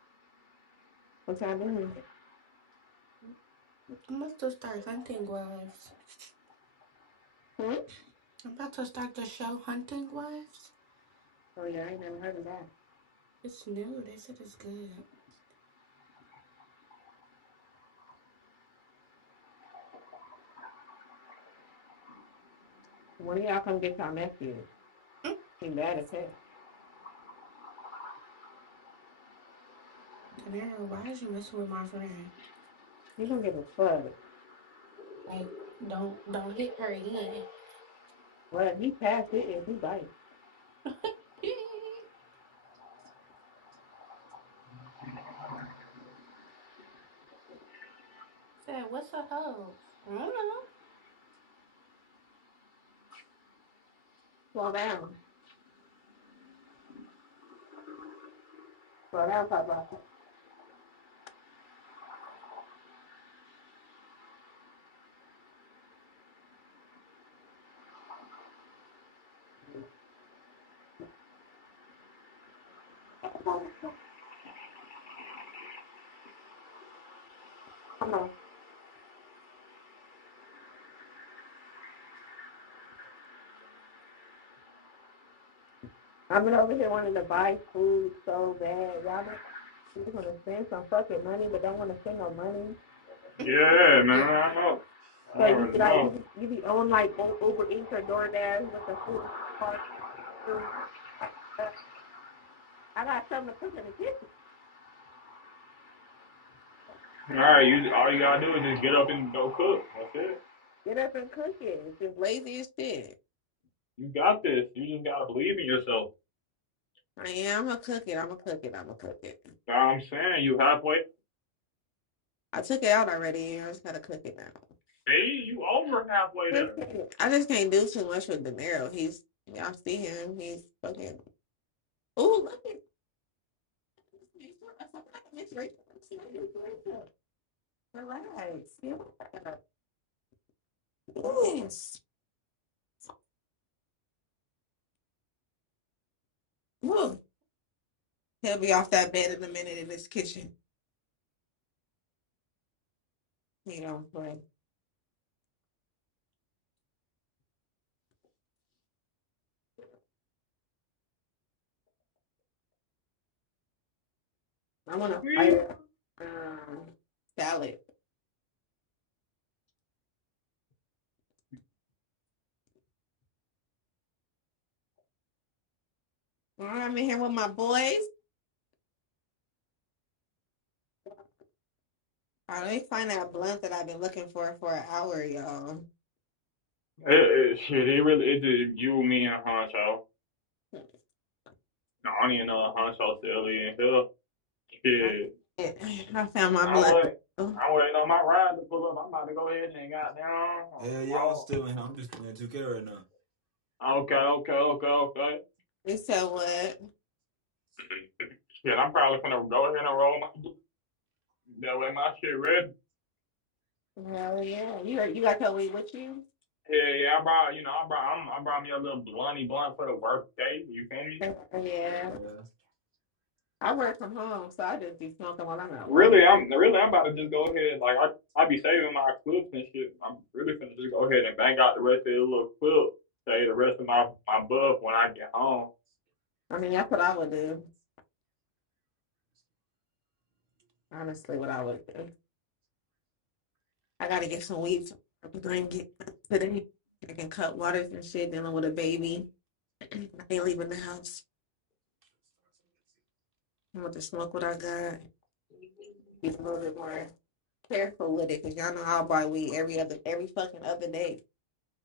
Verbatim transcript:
What y'all doing? I'm about to start hunting wives. Hmm? I'm about to start the show Hunting Wives. Oh yeah, I ain't never heard of that. It's new. They said it's good. When y'all come get y'all nephew? Mm. He bad as hell. Tamara, why is you messing with my friend? You don't give a fuck. Like, don't don't hit her again. Well, he passed it and he bites. Said, what's a hoe? I don't know. Slow down. Slow down, Papa. Come on. I've been over here wanting to buy food so bad. Y'all just want to spend some fucking money, but don't want to spend no money. Yeah, man, I know. So you be like, you, you be on like Uber Eats or DoorDash with the food park. I got something to cook in the kitchen. All right, you all you gotta do is just get up and go cook. That's it. Get up and cook it. It's just lazy as shit. You got this. You just gotta believe in yourself. I am. I'm gonna cook it. I'm gonna cook it. I'm gonna cook it. I'm saying you halfway. I took it out already. I just gotta cook it now. Hey, you over halfway there. I just can't do too much with De Niro. He's y'all see him. He's fucking. Ooh, look at. Relax. Yes. Ooh. He'll be off that bed in a minute in this kitchen. He don't play. I want to fight um, salad. All right, I'm in here with my boys. All right, let me find that blunt that I've been looking for for an hour, y'all. It, it, shit, it really, it did you, me, and Honcho. I don't even know Honcho still in here. Shit. I found my blunt. I'm waiting on my ride to pull up. I'm about to go ahead and got down. Yeah, y'all still in here. I'm just playing two K right now. Okay, okay, okay, okay. You said what? Shit, I'm probably gonna go ahead and roll my. That way my shit ready. Hell yeah. You you got your weed with you? Yeah, yeah, I brought, you know, I brought I'm, I brought me a little blunty blunt for the work day. You feel me? Yeah. yeah. I work from home, so I just be smoking while I'm out. Really, I'm really I'm about to just go ahead, like I I be saving my clips and shit. I'm really finna just go ahead and bang out the rest of the little clip, say the rest of my, my buff when I get home. I mean, that's what I would do. Honestly, what I would do. I gotta get some weed to get today. I can cut waters and shit, dealing with a baby. I ain't leaving the house. I'm going to smoke what I got. Be a little bit more careful with it, because y'all know I'll buy weed every other, every fucking other day.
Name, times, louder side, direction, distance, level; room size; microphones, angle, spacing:
voice 1, 1.3-1.9 7.6-7.8 11.6-12.6 23.2-24.7 25.6-26.3 33.2-34.1 38.5-40.1 54.5-55.1 59.1-59.8 69.7-69.8 73.2-73.9 78.0-78.3 86.3-89.4 90.0-92.8 95.4-99.3 99.6-99.8 100.5-100.7 101.2-101.3 101.6-101.7 103.0-104.1 106.9-107.0 110.9-113.1 117.2-119.5 122.5-124.5 126.5-129.2 129.5-131.2 132.2-132.8 134.4-135.0 135.3-135.7 136.1-137.1 137.9-139.1 139.4-139.6 141.2-142.0 146.8-147.2 148.4-150.5 153.7-154.4 159.8-159.9 164.9-165.7 166.2-166.9 167.4-167.8 176.6-178.1 182.5-185.9 190.7-190.8 195.0-195.1 195.6-196.9 197.4-197.6 205.8-206.9 214.0-216.2 221.2-222.2 223.6-226.2 236.5-237.7 240.9-242.1 244.0-244.9 245.3-245.8 246.3-246.6 247.1-249.3 249.9-251.2 253.7-255.1 256.2-257.1 257.7-261.2, left 7 dB, 75° left, 0.9 m, -31 dB
voice 2, 4.1-5.9 6.2-6.3 7.9-8.0 8.4-10.7 13.4-15.0 25.2-25.3 30.4-32.3 35.3-35.5 35.8-37.5 40.8-41.2 41.4-42.1 48.7-49.8 50.0-50.7 93.4-93.5 94.1-94.4, right 3 dB, 80° right, 1.2 m, -38 dB
voice 3, 27.8-28.2 30.1-30.3 35.0-35.2 37.1-37.4 45.0-46.0 47.8-47.9 53.1-53.2 57.0-57.1 57.9-58.3 62.0-62.6 68.1-68.4 74.2-78.0 80.5-83.7 89.3-89.4 93.5-94.8 95.3-96.1 98.8-101.3 101.7-101.8 102.1-102.3 105.3-105.4 107.0-110.4 114.0-116.0 119.7-121.0 125.1-126.7 165.0-165.6 187.0-190.0 192.0-194.0 194.8-195.3 196.6-197.1 197.6-200.9 201.1-201.4 203.8-205.4 207.8-208.0 208.6-210.5 211.5-212.7 216.7-221.3 225.9-228.1 228.3-232.9 233.3-235.7 255.8-255.9, left 4 dB, 50° left, 0.8 m, -27 dB
voice 4, 200.8-203.0 221.8-222.4, right 3 dB, 60° right, 0.7 m, -36 dB
2.7 x 2.5 x 2.6 m
omnidirectional pair, 1.3 m